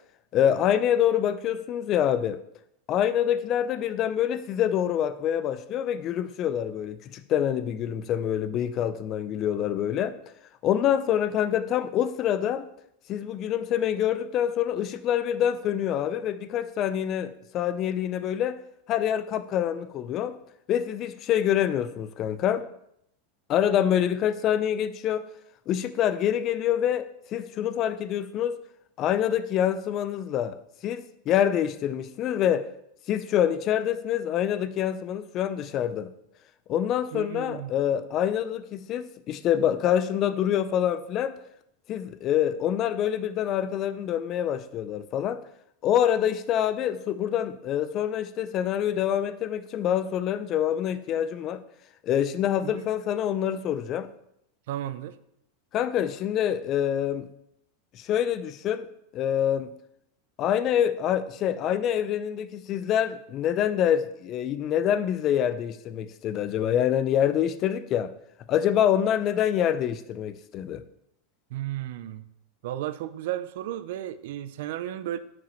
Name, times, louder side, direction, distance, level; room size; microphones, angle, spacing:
voice 1, 0.3-2.4 2.9-10.3 10.6-12.7 13.1-18.6 18.9-20.4 20.7-22.7 23.5-25.2 25.7-28.6 29.0-30.6 30.8-32.6 33.1-36.1 36.7-41.4 41.9-45.4 45.8-51.6 52.0-54.1 55.7-57.3 57.9-58.9 59.1-59.7 60.4-68.1 68.5-70.8, left 10 dB, 40° left, 0.5 m, -26 dB
voice 2, 37.1-37.7 52.6-52.9 54.7-55.2 71.5-72.3 72.6-75.2, right 12 dB, 70° right, 0.5 m, -34 dB
6.1 x 4.8 x 5.6 m
supercardioid pair, 120°, 0 cm